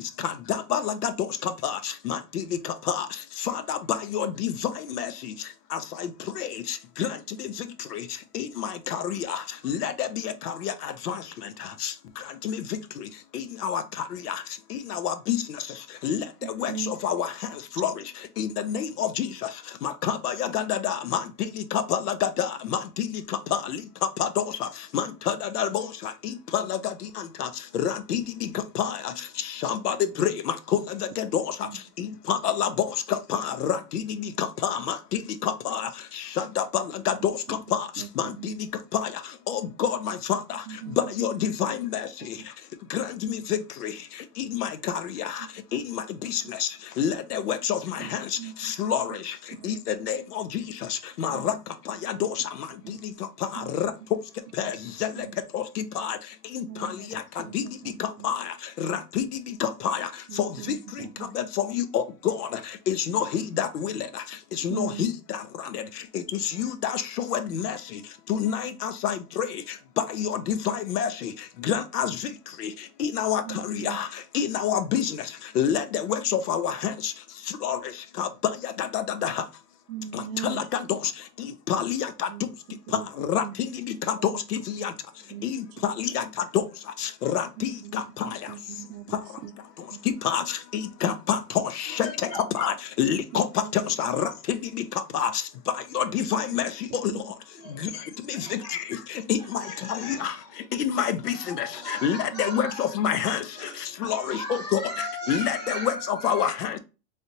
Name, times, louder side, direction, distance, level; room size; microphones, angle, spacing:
voice 1, 0.2-3.1 3.4-5.3 5.7-6.1 6.4-7.5 7.9-8.0 8.3-11.2 11.6-11.9 12.4-12.8 13.3-14.4 14.7-15.4 16.0-16.2 16.5-17.3 17.8-17.9 18.4-19.5 19.8-21.2 21.6-23.8 24.2-24.7 24.9-27.5 27.7-29.1 29.4-31.7 32.0-37.9 38.2-38.5 38.9-39.1 39.5-40.6 41.0-42.3 42.9-43.9 44.4-45.5 45.7-46.7 47.0-48.3 48.6-49.4 49.6-50.6 50.9-51.5 51.9-52.4 52.9-53.0 53.5-53.9 54.6-55.1 55.5-56.2 56.5-57.6 58.0-60.1 60.4-61.0 61.3-62.6 62.9-64.2 64.6-65.4 65.7-65.8 66.1-67.8 68.3-69.6 70.0-71.3 71.6-72.2 72.6-72.7 73.0-74.1 74.3-75.2 75.5-77.1 77.6-77.8 78.2-78.3 78.6-79.4 80.1-81.0 81.7-82.3 83.2-83.4 83.9-84.9 85.4-86.3 86.5-86.6 87.0-88.3 90.2-92.1 92.5-93.5 93.7-94.8 95.1-95.3 95.9-97.2 97.8-97.9 98.3-98.8 99.1-99.6 99.9-100.3 100.7-103.7 104.0-106.8, left 9 dB, 70° left, 0.7 m, -28 dB
voice 2, 16.4-17.0 31.6-31.8 38.0-38.6 40.7-41.3 41.6-41.7 42.2-42.4 48.0-48.1 48.4-48.7 49.1-49.2 49.5-49.8 51.3-51.6 52.1-52.2 52.8-53.0 53.6-53.8 54.6-54.7 55.2-55.3 56.7-58.3 60.3-60.8 61.2-61.3 64.7-65.0 73.5-74.0 79.9-80.6 82.3-83.1 83.4-83.5 84.2-84.4 84.8-84.9 85.3-85.5 85.8-85.9 87.6-89.5 89.9-90.0 93.3-93.7 97.1-97.3 102.3-102.7, right 10 dB, 75° right, 0.5 m, -40 dB
voice 3, 92.0-92.5 97.6-97.8 98.3-98.8 99.4-100.5 101.2-102.9 103.2-103.3 103.5-106.8, left 1 dB, 30° left, 0.3 m, -38 dB
3.4 x 2.7 x 2.7 m
hypercardioid pair, 160°, 49 cm